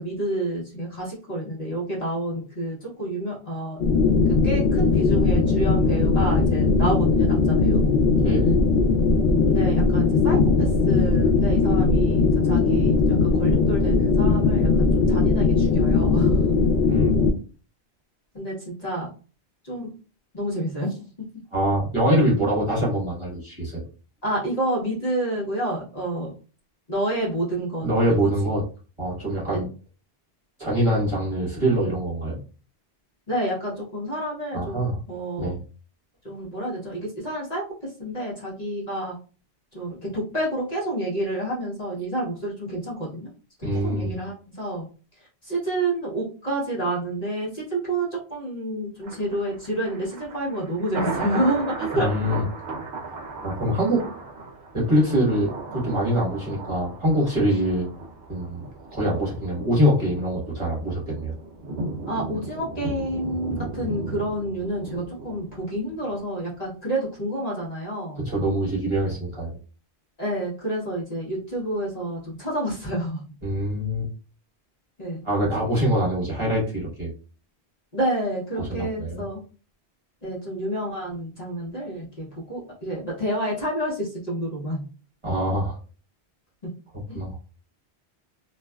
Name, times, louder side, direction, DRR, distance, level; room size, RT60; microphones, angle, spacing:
voice 1, 0.0-3.8 4.3-7.8 9.4-16.6 18.3-19.1 19.6-19.9 20.3-20.9 24.2-26.3 26.9-27.9 29.5-29.6 33.3-34.8 35.1-35.5 36.2-39.1 39.7-43.3 43.7-44.9 45.4-52.1 62.1-68.2 70.2-73.2 75.0-75.2 77.9-79.4 80.2-84.8 86.6-86.7 87.1-87.2, right 1 dB, 40° left, -6 dB, 0.9 m, -29 dB
sound 1, 3.8-17.3, left 4 dB, 85° left, 0.9 m, -19 dB
voice 2, 8.2-8.6 16.9-17.1 21.5-23.8 27.8-28.6 29.0-29.7 30.6-32.4 34.5-35.0 35.4-35.6 43.6-44.1 51.9-52.4 53.4-54.0 54.7-57.9 58.3-61.3 68.2-69.6 73.4-74.1 75.2-77.1 78.6-79.2 85.2-85.8 87.1-87.4, equal, 30° right, -6 dB, 1.1 m, -24 dB
Thunder, 49.0-66.1 66.5-66.6, right 3 dB, 70° right, 0.9 m, -36 dB
2.5 x 2.3 x 2.2 m, 0.36 s
omnidirectional pair, 1.1 m